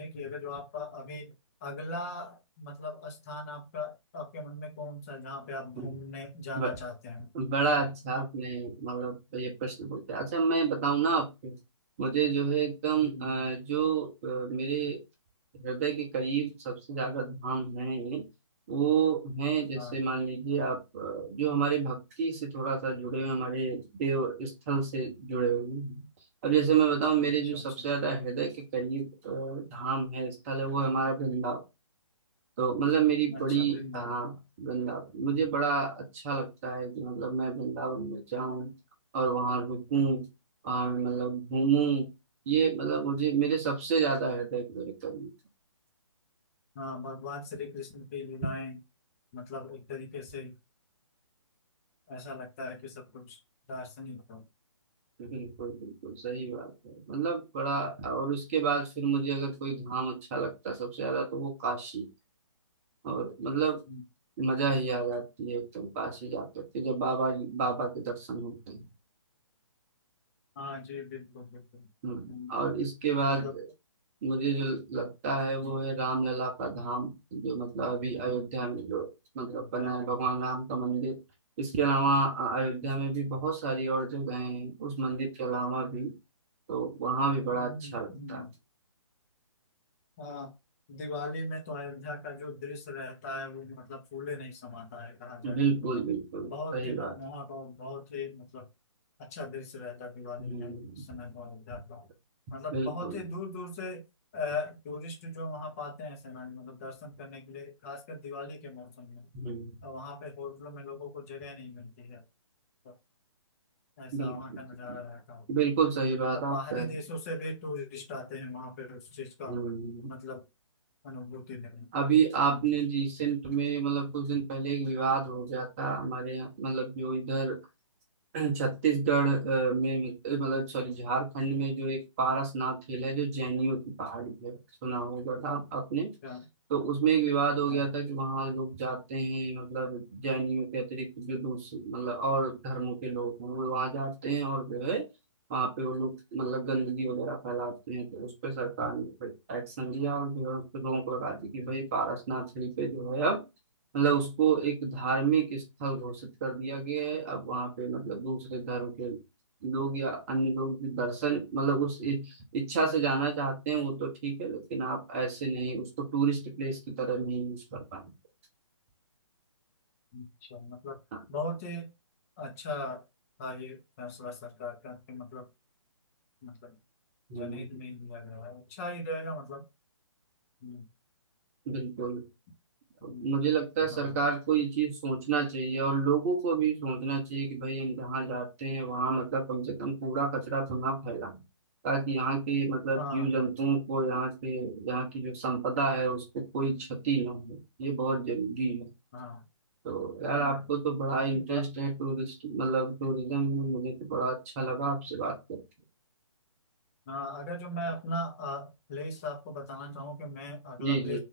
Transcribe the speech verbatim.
कि जो आपका अभी अगला मतलब स्थान आपका आपके मन में कौन सा जहाँ पे आप घूमने जाना चाहते हैं? बड़ा अच्छा आपने मतलब ये प्रश्न पूछा। अच्छा मैं बताऊँ ना आपको, मुझे जो है एकदम जो मेरे हृदय के करीब सबसे ज्यादा धाम है वो है, जैसे मान लीजिए आप जो हमारे भक्ति से थोड़ा सा जुड़े हुए, हमारे देव स्थल से जुड़े हुए हैं। अब जैसे मैं बताऊं, मेरे जो सबसे ज्यादा हृदय के करीब धाम है, स्थल है, वो हमारा वृंदावन। तो मतलब मेरी बड़ी हाँ वृंदावन मुझे बड़ा अच्छा लगता है कि मतलब मैं वृंदावन में जाऊं और वहाँ रुकूं और मतलब घूमूं, ये मतलब मुझे मेरे सबसे ज्यादा हृदय के करीब। हाँ, भगवान श्री कृष्ण की लीलाएं मतलब एक तरीके से ऐसा लगता है कि सब कुछ दार्शनिक हो। बिल्कुल बिल्कुल सही बात है, मतलब बड़ा। और उसके बाद फिर मुझे अगर कोई धाम अच्छा लगता है सबसे ज्यादा तो वो काशी, और मतलब मजा ही आ जाती है तो काशी जाकर के जब बाबा बाबा के दर्शन होते हैं। हाँ जी बिल्कुल बिल्कुल। और इसके बाद मुझे जो लगता है वो है रामलला का धाम, जो मतलब अभी अयोध्या में जो मतलब बना है भगवान राम का मंदिर। इसके अलावा अयोध्या में भी बहुत सारी और जगह हैं उस मंदिर के अलावा भी, तो वहाँ भी बड़ा अच्छा लगता है। हाँ, दिवाली में तो अयोध्या का जो दृश्य रहता है वो मतलब फूले नहीं समाता है, कहा जाए। बिल्कुल बिल्कुल बहुत ही वहाँ बहुत ही मतलब अच्छा दृश्य रहता है दिवाली में इस समय तो अयोध्या का। मतलब बहुत ही दूर दूर से टूरिस्ट जो वहाँ पाते हैं समय मतलब दर्शन करने के लिए, खासकर दिवाली के मौसम में। तो वहाँ पे होटलों में लोगों को जगह नहीं मिलती है, तो ऐसा वहाँ का नजारा रहता है। बिल्कुल सही बात। बाहरी देशों से भी टूरिस्ट आते हैं वहाँ पे उस चीज का मतलब अनुभूति लेने। अभी आपने रिसेंट में मतलब कुछ दिन पहले एक विवाद हो गया था हमारे यहाँ, मतलब जो इधर छत्तीसगढ़ में मतलब सॉरी झारखंड में जो एक पारसनाथ हिल है जो जैनियों की पहाड़ी है, सुना होगा था आपने। तो उसमें एक विवाद हो गया था कि वहाँ लोग जाते हैं, मतलब जैनियों के अतिरिक्त जो दूसरे मतलब और धर्मों के लोग हैं वो वहाँ जाते हैं और जो है वहाँ पे वो लोग मतलब गंदगी वगैरह फैलाते हैं। तो उस पर सरकार ने एक्शन लिया और जो है उस पर लोगों को बता दी कि भाई पारसनाथ हिल पे जो है अब मतलब उसको एक धार्मिक स्थल घोषित कर दिया गया है। अब वहाँ पे मतलब दूसरे धर्म के लोग या अन्य लोग भी दर्शन मतलब उस इच्छा से जाना चाहते हैं वो तो ठीक है, लेकिन आप ऐसे नहीं उसको टूरिस्ट प्लेस की तरह नहीं यूज कर पाएंगे। अच्छा, मतलब हाँ। बहुत ही अच्छा था ये फैसला सरकार का कि मतलब मतलब जनहित में लिया गया है, अच्छा ही रहेगा मतलब। बिल्कुल, मुझे लगता है सरकार को ये चीज सोचना चाहिए और लोगों को भी सोचना चाहिए कि भाई हम जहाँ जाते हैं वहाँ मतलब कम से कम कूड़ा कचरा तो ना फैलाएं, ताकि यहाँ के मतलब जीव जंतुओं को यहाँ के यहाँ की जो संपदा है उसको कोई क्षति ना हो, ये बहुत जरूरी है। तो यार आपको तो बड़ा इंटरेस्ट है टूरिस्ट मतलब टूरिज्म में, मुझे तो बड़ा अच्छा लगा आपसे बात करके। हाँ, अगर जो मैं अपना प्लेस आपको बताना चाहूँ कि मैं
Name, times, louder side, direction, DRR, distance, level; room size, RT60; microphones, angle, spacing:
voice 1, 0.0-1.3 1.6-7.3 13.0-13.5 19.8-20.0 27.2-27.5 33.3-34.1 35.2-35.5 46.7-48.8 49.3-50.6 52.1-53.4 53.7-54.4 63.9-64.0 70.6-71.9 72.2-72.5 73.2-73.5 75.6-75.7 79.5-79.9 82.6-82.9 87.5-88.5 90.2-90.5 90.9-95.9 96.4-98.7 99.2-102.1 102.5-104.0 104.3-109.3 109.8-112.2 112.8-112.9 114.0-115.5 116.3-119.6 120.1-120.4 121.0-121.9 122.5-122.7 136.2-136.4 137.7-137.9 170.1-171.0 171.3-171.9 172.4-173.0 173.4-175.5 176.4-176.8 177.3-179.6 180.6-180.9 183.0-183.3 183.9-184.2 192.9-193.5 199.1-199.4 200.3-200.6 201.3-201.6 207.1-211.2, left 2 dB, 30° left, 2 dB, 0.9 m, -40 dB
voice 2, 7.3-11.6 12.0-15.0 15.6-18.2 18.7-26.1 26.4-31.6 32.6-38.7 39.1-40.3 40.6-42.1 42.5-45.3 55.2-62.1 63.0-63.8 64.4-68.8 72.0-73.7 74.2-79.1 79.3-81.2 81.6-86.1 86.7-88.4 95.4-97.1 100.4-101.0 102.7-103.2 109.3-109.7 114.1-114.6 114.9-115.0 115.5-116.9 119.5-120.1 121.9-127.6 128.3-136.1 136.7-145.0 145.5-153.4 153.9-159.2 159.6-167.6 167.9-168.0 177.3-177.7 181.7-182.2 183.0-191.4 191.8-198.9 199.8-205.6 210.8-211.2, right 5 dB, 25° right, 1 dB, 0.9 m, -30 dB
3.5 x 2.6 x 3.5 m, 0.24 s
figure-of-eight pair, 135°, 17 cm